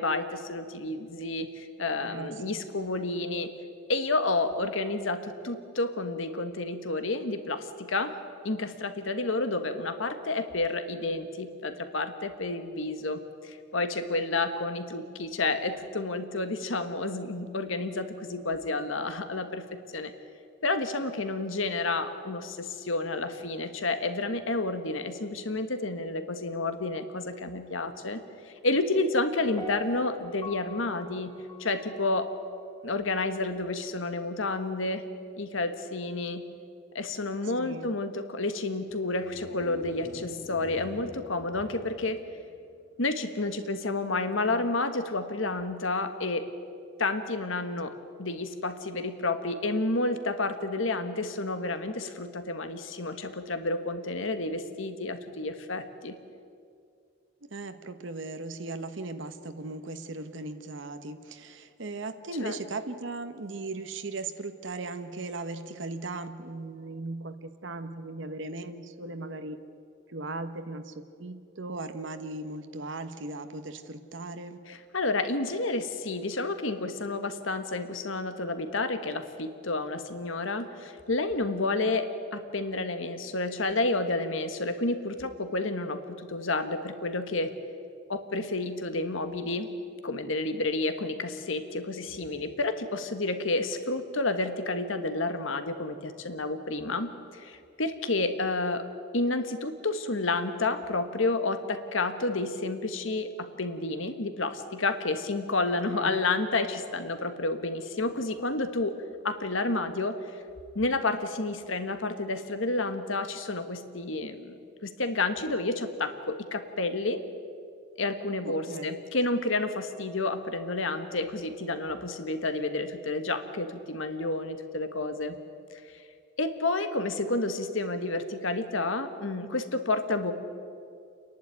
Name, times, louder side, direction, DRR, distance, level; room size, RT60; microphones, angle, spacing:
voice 1, 0.0-3.5 3.9-8.2 8.4-20.1 20.6-31.3 31.6-32.3 32.8-35.0 35.4-36.4 36.9-42.2 43.0-46.5 47.0-47.9 48.2-56.1 62.4-62.6 74.7-87.5 88.1-89.7 90.0-98.9 99.1-108.9 109.2-110.2 110.7-117.2 118.0-125.3 125.7-125.8 126.4-130.3, left 2 dB, 75° left, 9 dB, 1.5 m, -30 dB
voice 2, 2.0-2.6 37.4-37.9 57.4-69.6 70.1-74.6 105.9-106.1 118.4-119.0, right 2 dB, 65° right, 9 dB, 1.1 m, -38 dB
Piano, 29.6-32.6 33.1-33.2, right 1 dB, 20° left, 1.0 m, -45 dB
sound 1, 38.9-43.1, left 1 dB, 55° left, 2.5 m, -47 dB
29.0 x 11.5 x 9.5 m, 2.4 s
head